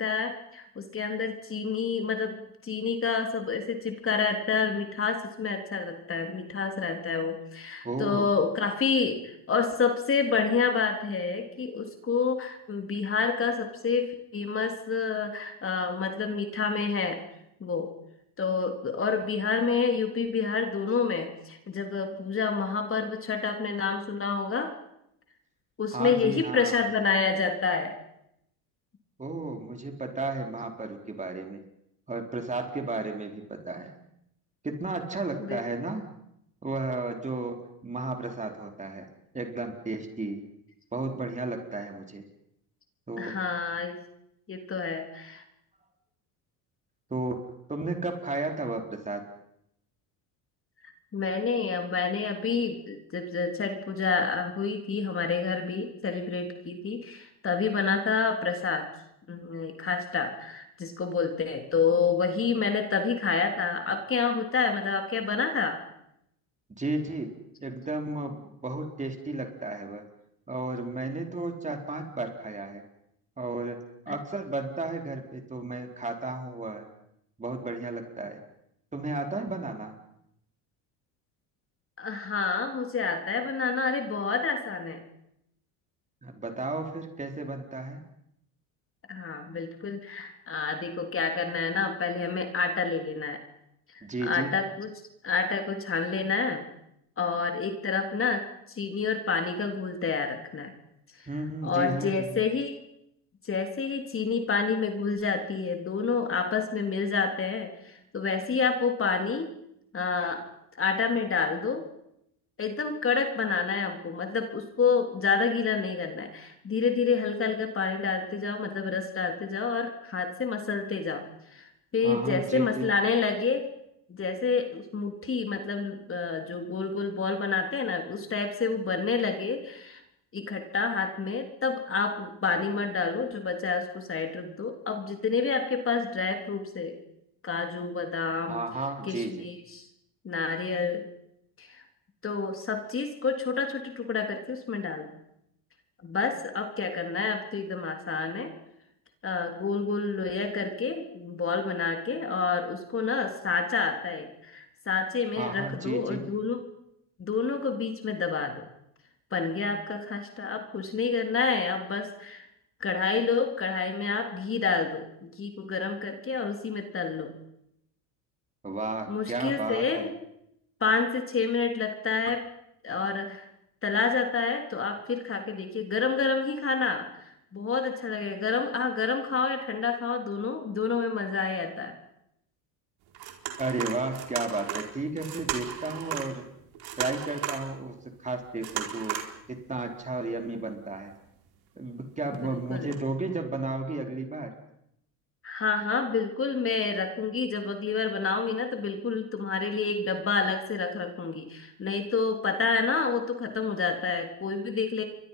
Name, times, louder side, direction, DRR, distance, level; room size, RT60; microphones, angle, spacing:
voice 1, 0.0-17.2 17.6-17.9 18.4-24.7 25.8-28.0 35.4-35.6 43.2-44.0 44.5-45.4 51.1-58.9 59.3-65.8 74.1-74.2 82.0-85.0 89.1-93.4 93.9-94.9 95.2-96.6 97.2-100.7 101.2-101.3 101.6-102.8 103.4-109.5 109.9-110.5 110.8-111.8 112.6-121.2 121.5-121.6 121.9-123.7 124.1-130.0 130.3-136.9 137.4-138.6 139.1-139.9 140.2-141.0 141.6-141.8 142.2-145.1 146.0-148.5 149.2-156.6 157.2-158.7 159.3-162.5 162.8-167.3 169.1-170.1 170.8-172.4 172.8-173.5 173.8-181.9 192.4-192.9 195.4-205.0, left 5 dB, 30° left, 5 dB, 3.7 m, -28 dB
voice 2, 7.8-8.3 25.9-26.8 29.2-31.6 32.1-33.9 34.6-36.1 36.6-39.1 39.3-40.4 40.9-42.2 43.1-43.4 47.1-47.4 47.7-49.2 66.8-67.3 67.6-70.0 70.5-72.8 73.4-76.9 77.4-78.4 78.9-79.9 86.2-88.0 94.0-94.5 101.3-102.4 122.0-122.9 138.5-139.4 155.4-156.2 168.6-170.1 183.6-186.4 187.0-189.2 189.5-191.1 191.7-194.5, right 2 dB, 15° right, 4 dB, 4.4 m, -33 dB
sound 1, 183.1-186.3 186.6-187.7 188.6-189.4 189.8-189.9 190.9-191.3 192.3-192.4 192.9-193.0, right 10 dB, 60° right, 4.5 m, -35 dB
29.5 x 24.5 x 5.8 m, 0.77 s
supercardioid pair, 100°, 43 cm